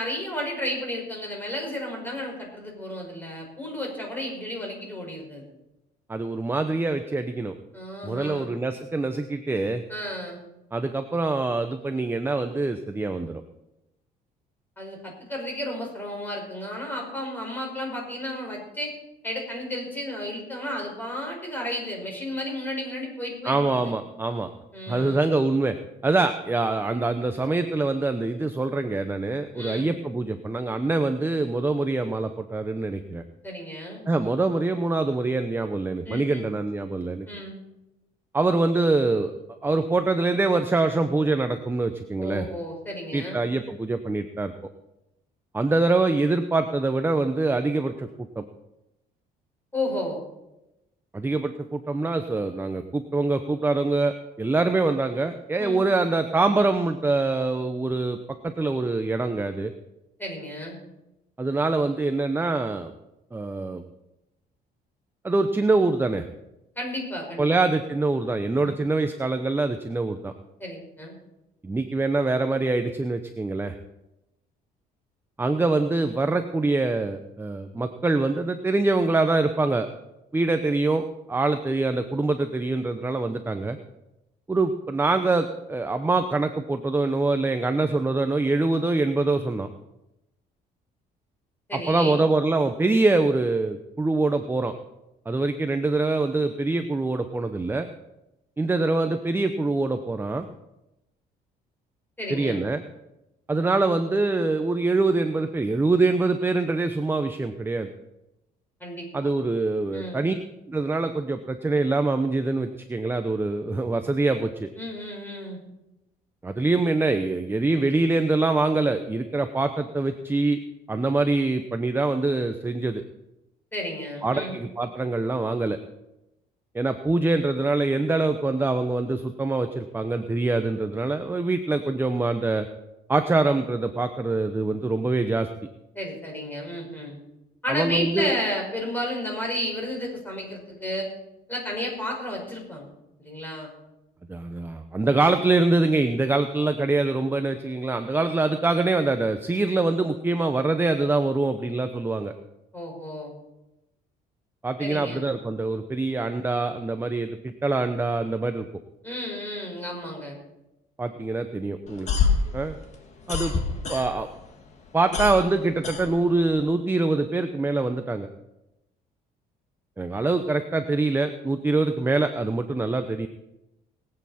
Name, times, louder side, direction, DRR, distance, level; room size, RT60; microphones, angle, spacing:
voice 1, 0.0-5.4 7.7-8.5 9.9-10.4 14.8-18.9 19.2-23.9 24.7-25.3 29.5-29.9 33.4-34.0 36.1-36.5 37.3-37.6 42.2-43.4 49.7-50.2 55.6-55.9 60.2-60.8 66.8-67.6 68.6-68.7 70.6-71.2 91.7-92.2 102.2-102.6 108.8-109.3 109.9-110.2 114.8-115.6 123.7-124.6 136.0-137.2 137.6-141.1 141.5-142.9 143.2-143.7 152.7-153.3 154.8-155.2 159.0-160.4, equal, 10° left, 0 dB, 5.3 m, -32 dB
voice 2, 6.1-7.5 8.0-9.8 10.7-13.4 23.4-24.5 24.9-25.8 26.0-33.2 34.1-37.3 38.3-39.3 39.6-42.5 43.1-44.5 45.5-48.1 48.4-48.5 51.1-59.7 61.4-62.9 63.3-63.8 65.2-66.2 67.4-70.3 71.6-73.7 75.4-79.9 80.3-83.8 84.5-89.7 91.7-94.7 95.3-97.9 98.6-100.5 102.3-102.8 103.5-107.9 109.1-110.3 110.7-114.7 116.4-120.6 120.9-123.0 124.2-125.8 126.7-132.7 133.1-135.5 137.7-138.3 144.3-152.3 154.6-158.7 161.0-162.1 162.5-162.8 163.3-163.5 163.9-164.3 164.9-168.3 170.0-173.3, right 3 dB, 15° right, 8 dB, 0.7 m, -24 dB
sound 1, 161.9-164.4 164.7-166.6, left 5 dB, 40° left, 2.1 m, -26 dB
21.0 x 8.6 x 4.3 m, 0.92 s
cardioid pair, 110°, 17 cm